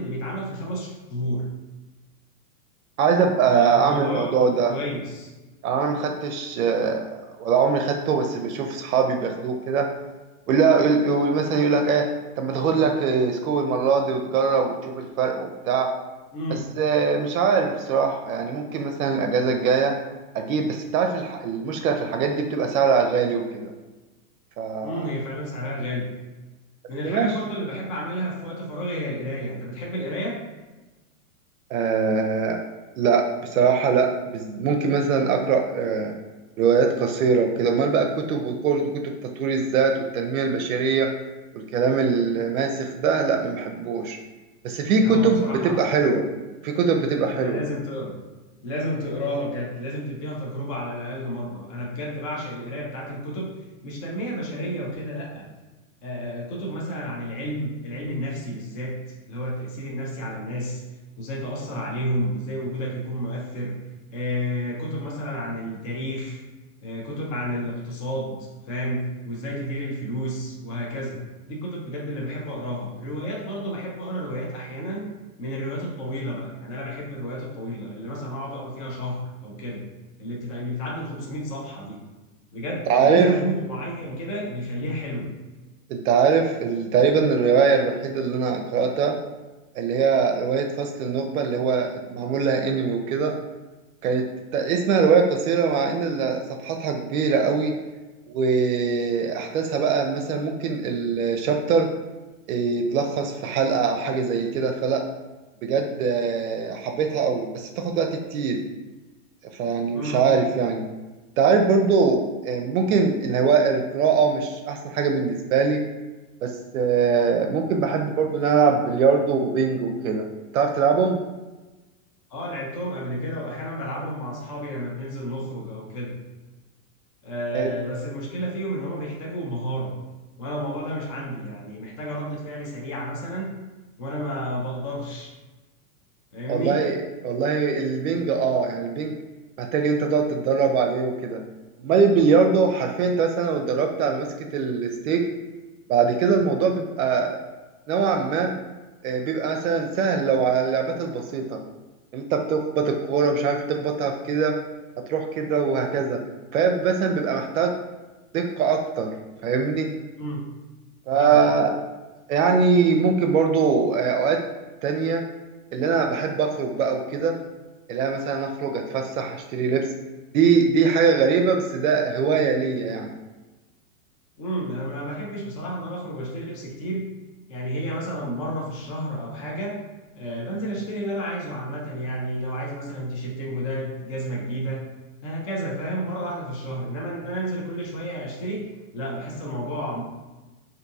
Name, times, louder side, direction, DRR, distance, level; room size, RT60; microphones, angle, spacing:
voice 1, 0.0-1.4 3.5-4.3 4.7-5.3 16.3-16.6 24.8-26.0 26.9-30.4 45.0-45.8 47.4-48.1 48.6-53.5 53.8-55.4 56.0-59.0 59.3-60.8 61.2-63.7 64.1-66.4 66.8-68.4 68.7-75.1 75.4-79.8 80.2-82.0 82.5-85.3 109.9-110.2 122.3-126.1 127.2-129.9 130.4-133.6 134.0-135.3 136.3-136.8 160.2-160.5 161.1-161.4 174.4-177.1 177.5-179.8 180.1-184.8 185.2-188.6 188.9-190.0, equal, 25° left, -3 dB, 0.3 m, -31 dB
voice 2, 3.0-4.8 5.6-7.0 7.4-9.9 10.5-12.1 12.4-15.9 16.8-19.9 20.3-23.7 24.6-25.0 27.0-27.3 31.7-32.6 33.0-36.2 36.6-41.1 41.5-44.2 44.6-46.3 46.6-47.6 82.9-83.3 85.9-89.2 89.8-93.4 94.0-97.8 98.3-101.9 102.5-105.1 105.6-108.6 109.5-110.8 111.4-115.8 116.4-120.2 120.5-121.2 127.5-127.7 136.5-137.0 137.2-139.2 139.6-141.4 141.8-145.2 145.9-147.4 147.9-148.5 149.0-151.6 152.1-154.6 155.1-156.2 156.5-157.7 158.3-159.1 159.4-159.9 161.1-161.7 162.3-164.4 164.8-165.2 165.7-167.4 167.9-169.9 170.3-173.2, right 5 dB, 70° right, 4 dB, 0.5 m, -22 dB
3.5 x 2.7 x 2.6 m, 1.2 s
hypercardioid pair, 140°, 44 cm